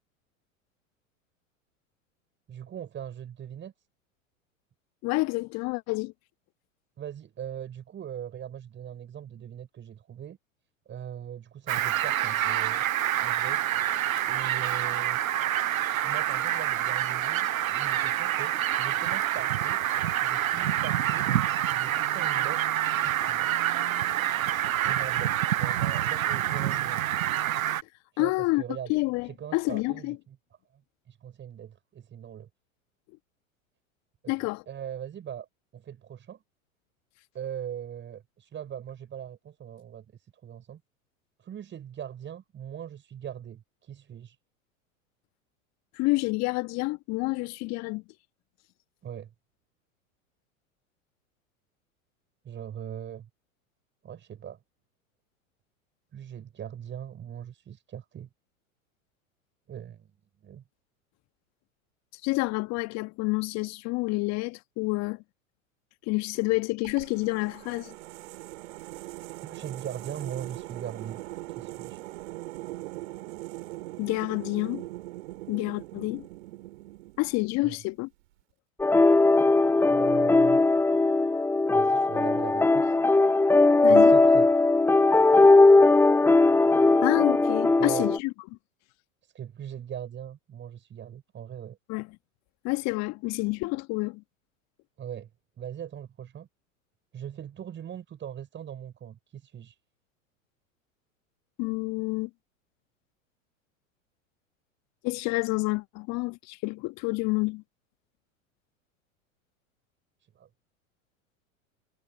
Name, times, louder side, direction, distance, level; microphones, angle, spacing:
voice 1, 2.5-3.7 7.0-10.4 10.9-12.8 13.2-13.6 14.3-15.3 16.0-19.8 20.2-21.3 21.7-23.6 24.8-27.0 28.1-28.9 29.2-30.4 30.7-30.8 31.1-32.5 34.2-35.5 35.7-36.4 37.3-40.1 40.4-40.8 41.4-44.4 49.0-49.3 52.4-53.3 54.0-54.6 56.1-58.3 59.7-60.1 60.4-60.6 69.4-71.2 71.5-72.0 77.6-77.8 79.8-80.6 81.7-83.0 83.9-84.5 87.8-88.1 89.2-91.8 95.0-95.3 95.6-96.5 97.1-99.8 110.4-110.5, right 9 dB, 25° right, 7.0 m, -40 dB
voice 2, 5.0-6.1 28.2-28.6 28.9-30.2 34.3-34.6 45.9-48.0 62.2-65.2 66.1-67.9 74.0-74.8 75.5-76.3 77.2-78.1 83.8-84.1 87.0-88.3 91.9-92.1 92.6-94.2 101.6-102.3 105.0-107.6, left 24 dB, 40° left, 1.7 m, -28 dB
Fowl, 11.7-27.8, right 12 dB, 80° right, 0.5 m, -27 dB
sound 1, 66.8-77.9, right 19 dB, 55° right, 5.6 m, -41 dB
sound 2, 78.8-88.2, left 3 dB, 5° left, 0.8 m, -19 dB
figure-of-eight pair, 90°, 41 cm